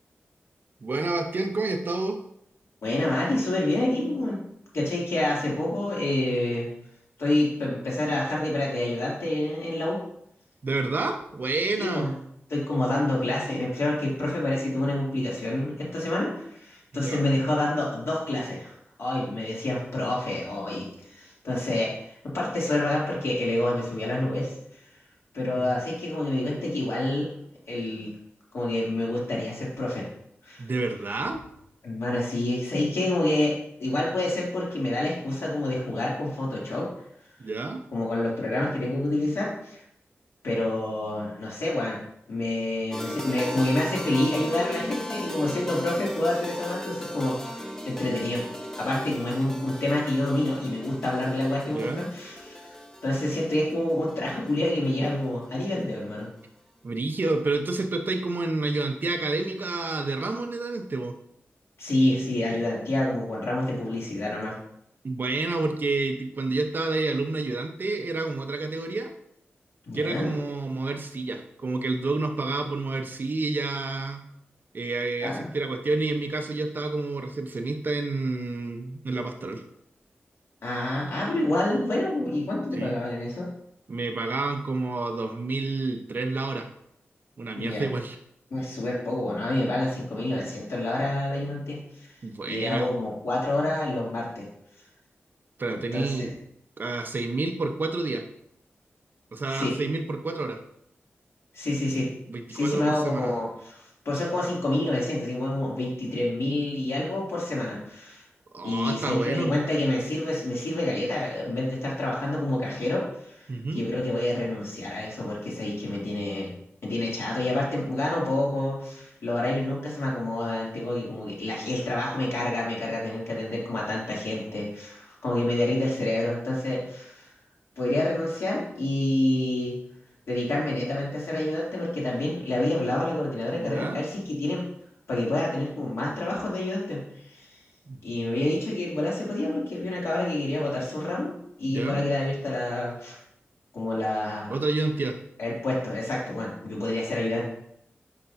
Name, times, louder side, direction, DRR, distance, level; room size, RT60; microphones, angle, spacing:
voice 1, 0.8-2.2 10.6-12.1 16.9-17.3 25.5-25.7 30.6-31.4 37.4-37.8 51.7-52.0 56.8-61.1 65.0-69.1 69.9-74.2 74.7-79.6 82.7-83.0 83.9-86.7 87.4-88.2 92.2-92.9 95.6-96.3 96.8-98.2 99.3-100.6 102.3-103.3 108.5-109.5 113.5-113.9 133.6-134.0 137.9-138.4 141.7-142.0 144.5-145.1, right 3 dB, 50° right, 4 dB, 0.8 m, -29 dB
voice 2, 2.8-4.4 4.7-6.7 7.2-10.0 11.8-12.1 12.5-24.5 25.3-27.3 27.7-28.1 28.5-30.0 30.4-30.6 31.8-33.5 33.8-36.9 37.9-39.8 40.4-42.0 42.3-48.4 48.8-52.7 53.0-56.3 61.8-64.5 69.9-70.3 75.2-75.5 80.6-83.5 87.6-87.9 88.5-92.1 92.5-94.4 95.9-96.3 99.5-99.7 101.5-102.1 102.5-108.2 108.6-116.5 116.8-127.3 127.8-129.8 130.3-134.6 135.1-137.6 138.0-143.2 143.7-144.5 145.4-147.4, left 1 dB, 90° left, -5 dB, 2.6 m, -28 dB
sound 1, 42.9-55.8, equal, 10° left, 0.7 m, -37 dB
9.9 x 5.7 x 2.7 m, 0.75 s
wide cardioid pair, 125°, 4 cm